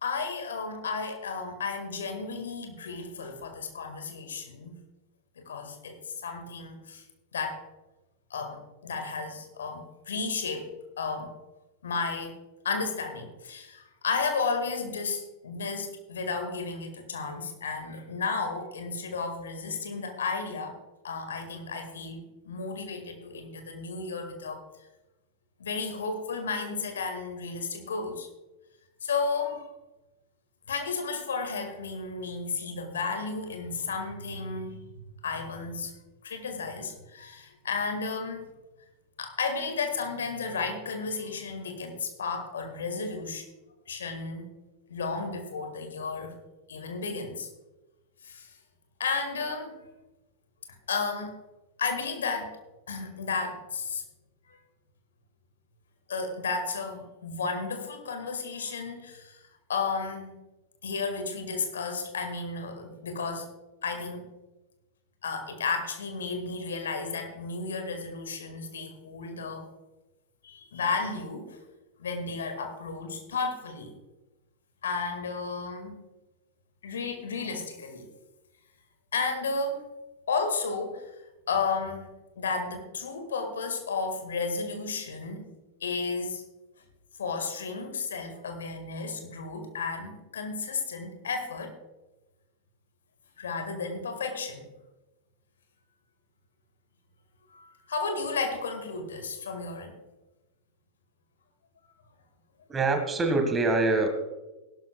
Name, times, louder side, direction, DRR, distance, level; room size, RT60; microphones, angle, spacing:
voice 1, 0.0-4.8 5.4-7.0 7.3-7.6 8.3-11.3 11.8-12.4 12.6-20.8 21.0-24.6 25.6-28.3 29.0-29.6 30.7-34.9 35.2-35.9 36.2-38.5 39.2-43.4 43.9-44.5 44.9-46.3 46.7-47.5 48.2-48.5 49.0-49.8 50.9-51.3 51.8-52.5 52.9-54.0 54.5-54.6 56.1-59.4 59.7-60.4 60.8-63.5 63.8-64.3 65.2-69.7 70.4-71.6 72.0-73.9 74.8-76.0 76.8-78.1 79.1-79.8 80.3-81.1 81.5-82.1 82.4-85.4 85.8-86.4 87.2-91.8 93.4-94.6 97.5-100.0, left 4 dB, 65° left, 6 dB, 1.9 m, -33 dB
voice 2, 102.7-104.1, right 3 dB, 15° right, 6 dB, 1.7 m, -24 dB
17.0 x 12.0 x 2.3 m, 1.1 s
figure-of-eight pair, 90°, 0 cm